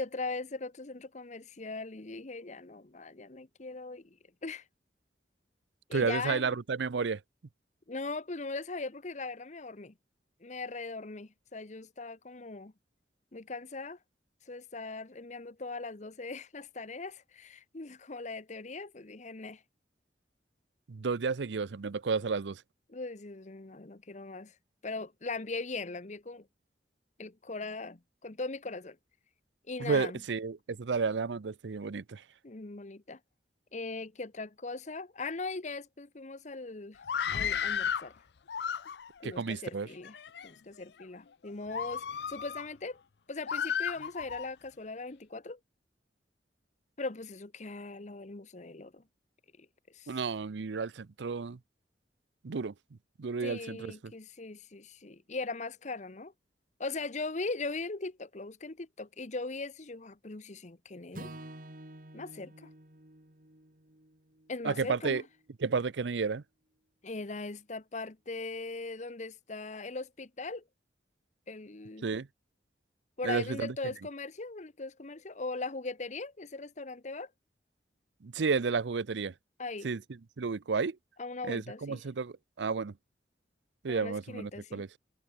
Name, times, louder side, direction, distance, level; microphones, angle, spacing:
voice 1, 0.0-4.6 5.9-6.5 7.9-9.9 10.4-12.7 13.3-14.0 14.5-19.6 22.9-24.5 24.8-26.5 27.2-29.0 29.7-30.2 32.4-33.2 33.7-37.0 37.3-38.2 39.2-40.2 40.4-43.0 43.3-45.6 47.0-49.0 49.6-49.7 49.9-50.2 53.4-56.3 56.8-61.3 62.1-62.7 64.5-65.2 67.0-70.6 71.5-72.1 73.2-77.3 79.6-79.9 81.2-82.0 83.9-84.8, left 3 dB, 40° left, 1.0 m, -40 dB
voice 2, 5.9-7.2 20.9-22.6 29.8-32.2 39.2-39.9 50.1-51.6 52.4-52.7 53.2-53.9 64.6-65.2 65.6-66.4 72.0-72.3 73.2-73.7 78.2-79.3 79.8-80.0 80.4-81.0 81.4-82.9 83.8-84.9, right 4 dB, 90° right, 0.6 m, -32 dB
Screaming, 37.0-38.1 38.5-39.2 39.9-40.5 41.0-41.2 41.7-42.7 43.5-44.5, left 8 dB, 70° left, 0.5 m, -34 dB
Acoustic guitar / Strum, 61.1-65.4, right 1 dB, 50° right, 3.5 m, -50 dB
head